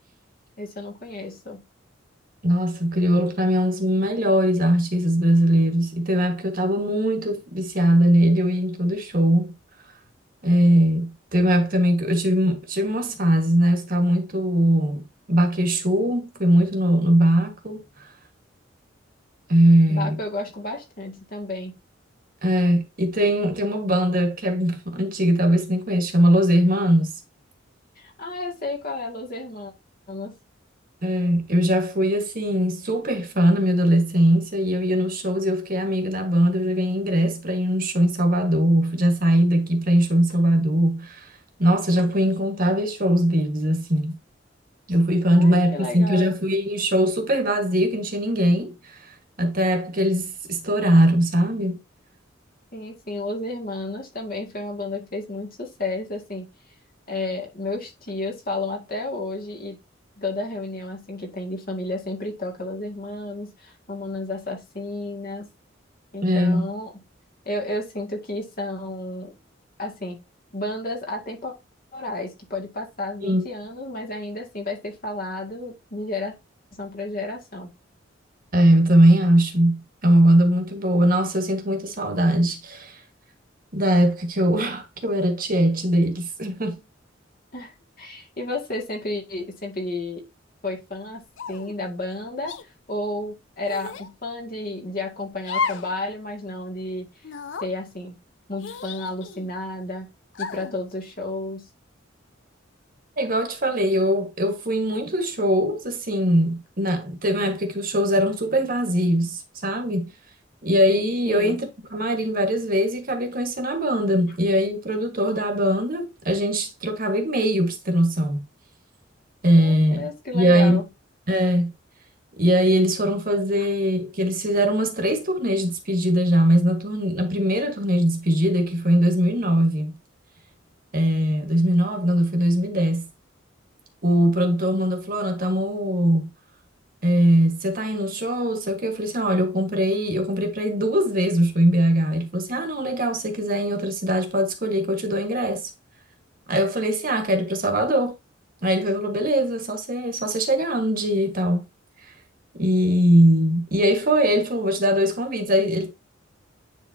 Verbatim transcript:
Esse eu não conheço. Nossa, o Criolo pra mim é um dos melhores artistas brasileiros. E teve uma época que eu tava muito viciada nele, eu ia em todo show. É, teve uma época também que eu tive, tive umas fases, né? Eu estava muito Baquechu, fui muito no, no Baco. É, Baco eu gosto bastante também. é, e tem, tem uma banda que é antiga, talvez você nem conheça, chama Los Hermanos. Ah, eu sei qual é, Los Hermanos. É, eu já fui, assim, super fã na minha adolescência e eu ia nos shows e eu fiquei amiga da banda. Eu já ganhei ingresso pra ir num show em Salvador, já saí daqui pra ir em show em Salvador. Nossa, já fui em incontáveis shows deles, assim. Eu fui fã de uma Ai, que época, assim, que eu já legal. fui em show super vazio, que não tinha ninguém, até a época que eles estouraram, sabe? Sim, sim, Los Hermanos também foi uma banda que fez muito sucesso, assim. É, meus tios falam até hoje, e toda reunião assim que tem de família sempre toca Los Hermanos, Mamonas Assassinas. É, Então, eu, eu sinto que são, assim, bandas atemporais, que pode passar sim. vinte anos, mas ainda assim vai ser falado de geração para geração. É, eu também acho. É uma banda muito boa. Nossa, eu sinto muita saudade da época que eu, que eu era tiete deles. E você sempre, sempre foi fã, assim, da banda? Ou era um fã de, de acompanhar o trabalho, mas não de ser, assim, muito fã, alucinada, ir para todos os shows? É igual eu te falei, eu, eu fui em muitos shows, assim, na, teve uma época que os shows eram super vazios, sabe? E aí eu Sim. entrei no camarim várias vezes e acabei conhecendo a banda. E aí o produtor da banda, a gente trocava e-mail, pra você ter noção. Meu Deus, que E aí, legal. é, e aí eles foram fazer, que eles fizeram umas três turnês de despedida já, mas na, turn- na primeira turnê de despedida, que foi em dois mil e nove, é, dois mil e nove, não, foi dois mil e dez, o produtor mandou, Flora, tamo, é, você tá indo no show, sei o quê? Eu falei assim, olha, eu comprei, eu comprei pra ir duas vezes o show em B H. Ele falou assim, ah, não, legal, se você quiser ir em outra cidade, pode escolher que eu te dou ingresso. Aí eu falei assim, ah, quero ir pra Salvador. Aí ele falou, beleza, só você, só você chegar no dia e tal. E, e aí foi, ele falou, vou te dar dois convites. Aí ele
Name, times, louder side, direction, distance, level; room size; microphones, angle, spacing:
voice 1, 0.6-1.6 19.9-21.8 28.0-29.7 30.1-30.3 45.4-46.3 52.7-56.5 57.1-59.8 60.2-65.5 66.1-66.9 67.5-69.3 69.8-70.2 70.5-71.5 71.9-76.3 76.7-77.7 87.5-87.7 88.0-90.2 90.6-92.5 92.9-97.1 97.6-98.2 98.5-100.1 100.4-101.7 111.3-111.6 119.6-120.8, left 2 dB, 50° left, 2.1 m, -32 dB
voice 2, 2.4-9.5 10.4-15.0 15.3-17.8 19.5-20.2 22.4-27.1 31.0-41.3 41.6-44.2 44.9-51.8 66.2-66.7 73.2-73.4 78.5-83.0 83.7-86.8 103.2-110.1 110.6-118.4 119.4-120.1 120.3-120.8 121.3-121.7 122.4-129.9 130.9-133.1 134.0-136.2 137.0-145.6 146.5-148.1 148.6-151.6 152.6-155.9, equal, 50° right, 1.5 m, -21 dB
sound 1, 91.4-91.8 92.5-92.6 93.7-94.1 95.4-95.9 96.3-96.4 97.2-97.7 98.6-99.5 100.3-100.8, left 5 dB, 70° left, 0.6 m, -32 dB
9.7 x 3.7 x 2.7 m
head